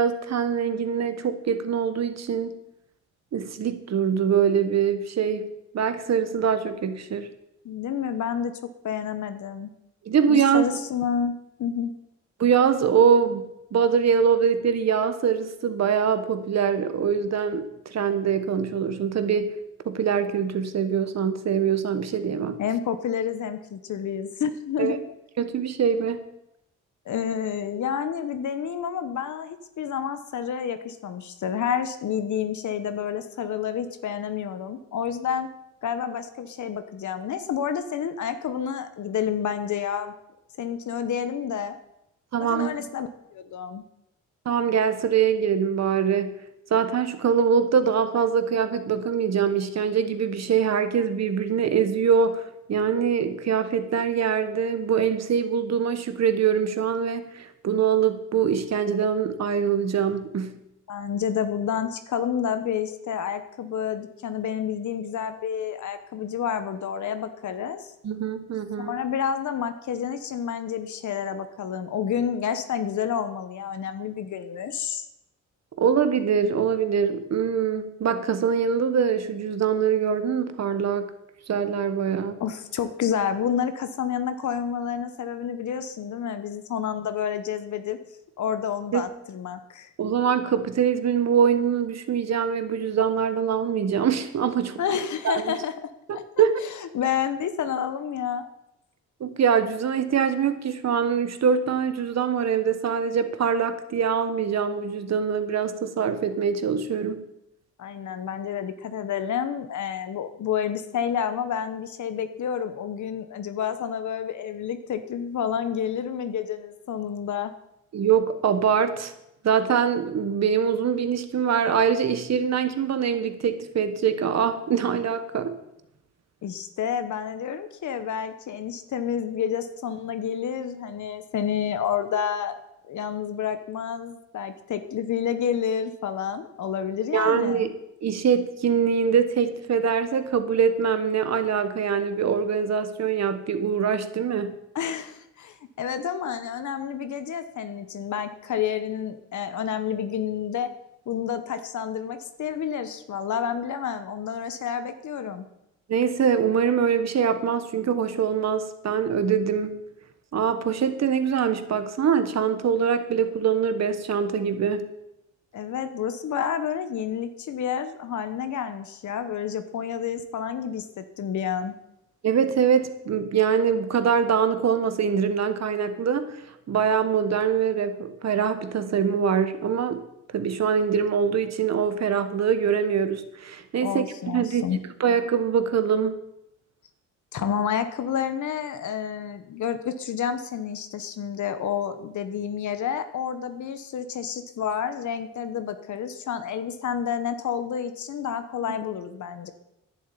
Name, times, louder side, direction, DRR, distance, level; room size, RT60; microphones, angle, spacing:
voice 1, 0.0-2.5 3.3-5.5 5.7-7.3 10.0-10.8 12.4-13.4 13.7-19.5 19.8-22.6 24.8-25.0 25.4-26.2 42.3-42.7 44.4-46.3 46.7-60.6 68.0-69.0 75.8-81.1 81.5-82.4 88.9-89.0 90.0-94.8 95.2-95.5 96.4-96.6 99.2-107.2 117.9-119.1 119.4-125.6 137.1-137.7 138.0-144.6 155.9-159.8 160.3-164.9 172.2-176.4 176.7-180.0 180.3-184.7 185.0-186.2, right 7 dB, 60° right, 10 dB, 1.4 m, -23 dB
voice 2, 7.6-8.5 8.8-9.7 10.3-11.9 22.6-25.0 27.1-35.5 35.8-40.1 40.6-41.8 42.4-43.8 60.9-67.9 68.8-75.1 82.4-88.0 88.4-89.9 94.8-95.7 96.1-96.2 96.9-98.5 107.8-117.5 126.4-132.6 132.9-137.7 144.7-150.7 151.1-155.5 165.5-171.7 183.8-184.8 187.3-199.5, left 8 dB, 70° left, 10 dB, 1.1 m, -29 dB
11.0 x 7.4 x 9.2 m, 0.85 s
cardioid pair, 110°, 30 cm